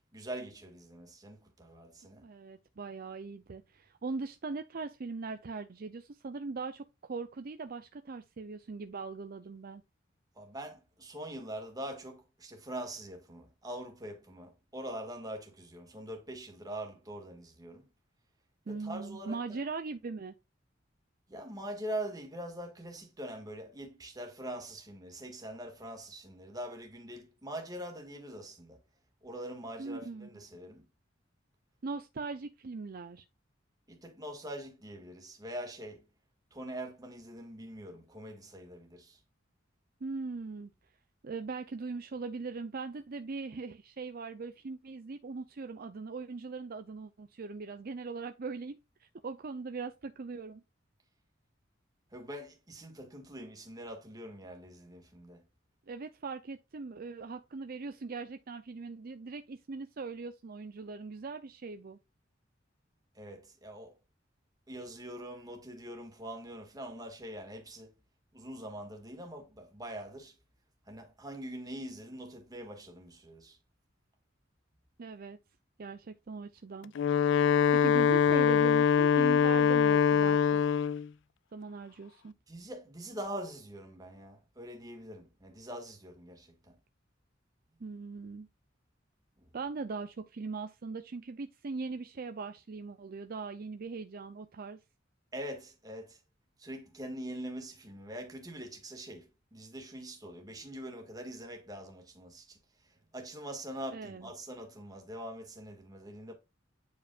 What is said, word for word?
Güzel geçiyordu izlemesi canım Kurtlar Vadisi'ni. Evet, bayağı iyiydi. Onun dışında ne tarz filmler tercih ediyorsun? Sanırım daha çok korku değil de başka tarz seviyorsun gibi algıladım ben. Ama ben son yıllarda daha çok işte Fransız yapımı, Avrupa yapımı, oralardan daha çok izliyorum. Son dört beş yıldır ağırlıklı oradan izliyorum. Ve tarz Hmm, olarak da macera gibi mi? ya macera da değil, biraz daha klasik dönem böyle yetmişler Fransız filmleri, seksenler Fransız filmleri. Daha böyle gündelik macera da diyebiliriz aslında. Oraların macera filmlerini de Hmm, severim. nostaljik filmler. Bir tık nostaljik diyebiliriz. Veya şey, Tony Erdmann'ı izledim mi bilmiyorum. Komedi sayılabilir. Hmm, e, belki duymuş olabilirim. Bende de bir şey var. Böyle filmi izleyip unutuyorum adını. Oyuncuların da adını unutuyorum biraz. Genel olarak böyleyim. O konuda biraz takılıyorum. Yok, ben isim takıntılıyım. İsimleri hatırlıyorum yani izlediğim filmde. Evet, fark ettim. E, hakkını veriyorsun gerçekten filmin. Di- Direkt ismini söylüyorsun oyuncuların. Güzel bir şey bu. Evet ya, o yazıyorum, not ediyorum, puanlıyorum falan, onlar şey yani hepsi uzun zamandır değil ama ba- bayağıdır. Hani hangi gün neyi izledim not etmeye başladım bir süredir. Evet, gerçekten o açıdan. Peki dizi seyrediyor musun? Filmlerde mi yoksa daha çok zaman harcıyorsun? Dizi, dizi daha az izliyorum ben ya. Öyle diyebilirim. Yani dizi az izliyorum gerçekten. Hmm. Ben de daha çok film aslında çünkü bitsin yeni bir şeye başlayayım oluyor. Daha yeni bir heyecan o tarz. Evet, evet. Sürekli kendini yenilemesi filmi veya kötü bile çıksa şey. Dizide şu his de oluyor. Beşinci bölüme kadar izlemek lazım açılması için. Açılmazsa ne yapayım? Evet. Atsan atılmaz. Devam etsen edilmez. Elinde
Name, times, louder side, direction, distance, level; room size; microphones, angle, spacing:
voice 1, 0.1-2.2 10.4-17.8 18.7-19.6 21.3-28.8 29.2-30.9 33.9-36.1 36.5-39.2 52.1-55.4 63.2-64.0 64.7-67.9 68.3-70.4 70.9-73.6 82.5-86.8 89.4-89.5 95.3-96.2 96.6-102.6 103.1-106.3, right 1 dB, 20° right, 1.8 m, -43 dB
voice 2, 2.2-9.8 18.7-20.3 29.8-30.3 31.8-33.2 40.0-40.7 41.2-50.6 55.9-62.0 75.0-75.4 75.8-76.9 77.7-80.6 81.5-82.3 87.8-88.5 89.5-94.8 103.9-104.3, right 4 dB, 50° right, 0.5 m, -40 dB
Wind instrument woodwind instrument, 76.8-81.1, left 7 dB, 65° left, 0.4 m, -24 dB
9.2 x 5.1 x 2.4 m
head